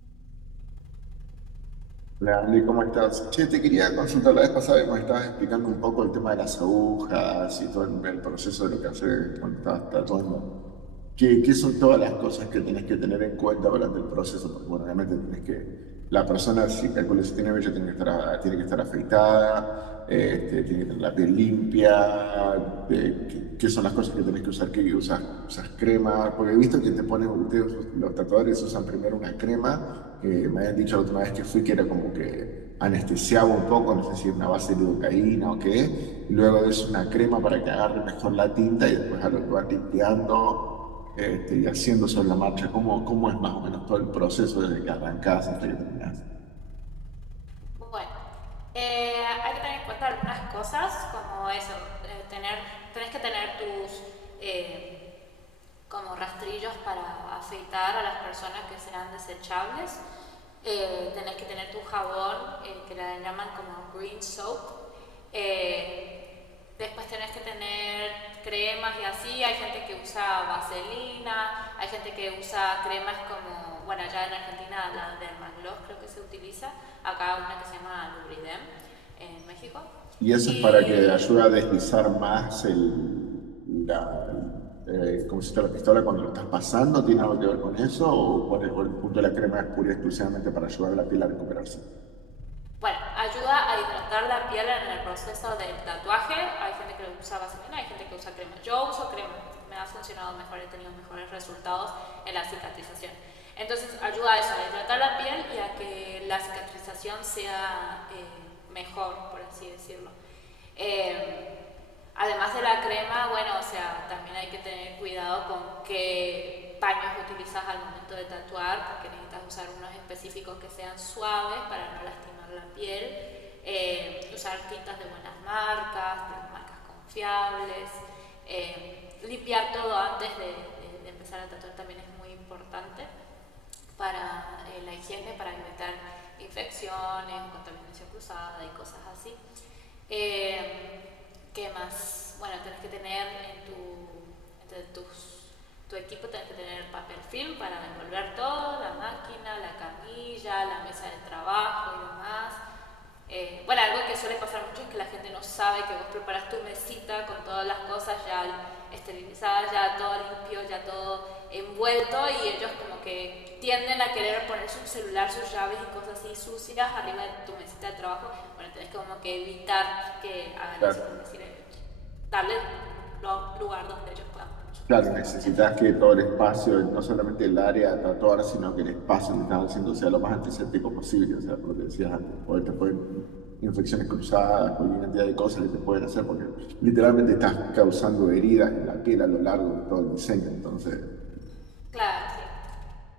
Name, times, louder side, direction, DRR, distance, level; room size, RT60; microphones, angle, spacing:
voice 1, 2.2-10.4 11.2-15.6 16.1-19.6 20.1-25.2 25.5-29.8 30.2-32.5 32.8-35.9 36.3-40.5 41.2-46.1 80.2-83.4 83.7-91.8 170.8-171.0 174.9-183.2 183.6-186.5 186.8-191.1, right 10 dB, 70° right, 6 dB, 1.6 m, -23 dB
voice 2, 48.7-52.6 53.0-53.9 54.4-54.8 55.9-58.6 58.9-59.2 59.5-59.9 60.6-64.6 65.3-65.9 66.8-68.1 68.5-71.5 71.8-75.8 76.4-76.7 77.0-77.5 77.7-78.7 79.2-79.4 79.7-79.8 80.5-81.2 92.8-95.1 95.4-97.8 98.4-99.4 99.7-101.9 102.3-102.4 103.0-103.1 103.6-106.4 107.0-108.3 108.7-110.1 110.8-111.3 112.2-116.5 116.8-117.8 118.1-118.8 119.3-120.0 120.8-122.1 122.4-123.1 123.7-124.6 124.9-125.2 125.4-126.2 127.2-127.8 128.5-128.8 129.2-131.0 131.3-131.5 132.2-132.3 132.7-132.9 134.0-136.0 136.6-137.4 138.3-138.7 140.1-140.7 141.5-141.9 142.4-142.7 143.0-144.0 144.7-145.0 145.9-146.0 146.3-146.8 147.3-152.5 153.3-155.0 155.3-158.5 159.1-161.2 161.5-163.3 163.6-168.2 168.6-169.9 170.2-170.9 171.4-171.5 172.3-172.6 173.2-173.8 191.9-192.2, left 2 dB, 20° left, 3 dB, 3.9 m, -32 dB
29.5 x 19.0 x 7.2 m, 2.2 s
cardioid pair, 145°, 3 cm